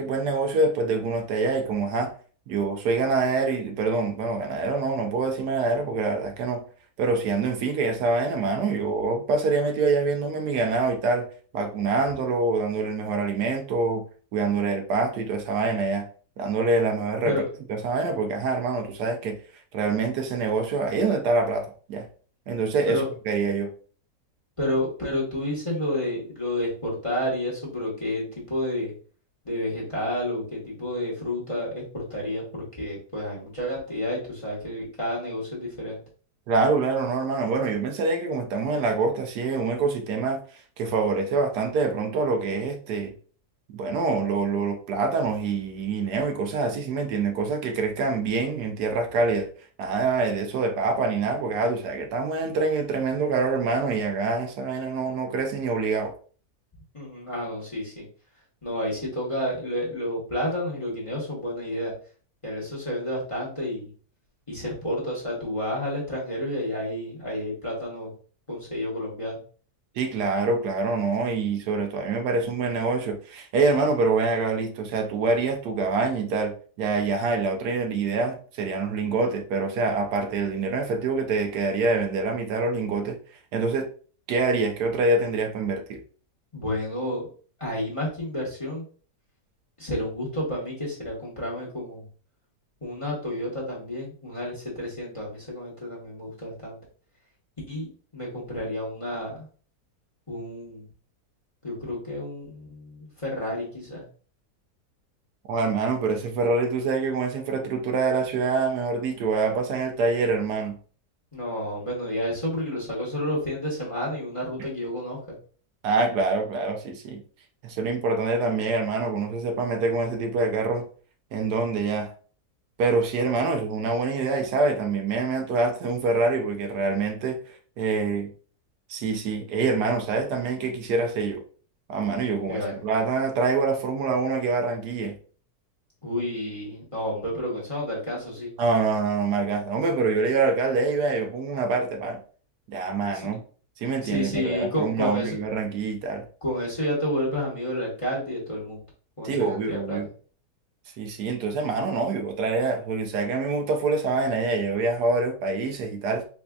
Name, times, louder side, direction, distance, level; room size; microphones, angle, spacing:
voice 1, 0.0-2.1 2.5-6.6 7.0-11.3 11.5-14.1 14.3-16.1 16.4-17.4 17.7-19.4 19.7-22.1 22.5-23.7 36.5-40.4 40.8-43.1 43.7-49.5 49.8-56.1 69.9-83.2 83.5-83.9 84.3-86.0 105.5-110.8 115.8-117.2 117.6-120.9 121.3-122.1 122.8-128.3 128.9-131.4 131.9-135.2 138.6-142.2 142.7-143.4 143.8-146.3 149.2-150.1 151.0-156.3, right 4 dB, 85° right, 1.2 m, -25 dB
voice 2, 24.6-28.9 29.4-36.0 56.9-58.1 58.6-61.9 62.4-63.9 64.5-68.1 68.5-69.4 86.5-87.3 87.6-88.8 89.8-92.0 92.8-96.8 97.7-99.5 100.3-100.8 101.6-104.0 111.3-115.2 132.5-132.8 136.0-138.5 143.1-143.3 144.0-145.4 146.4-148.8 149.2-150.0, left 1 dB, 25° left, 1.0 m, -30 dB
4.2 x 2.6 x 2.3 m
omnidirectional pair, 1.7 m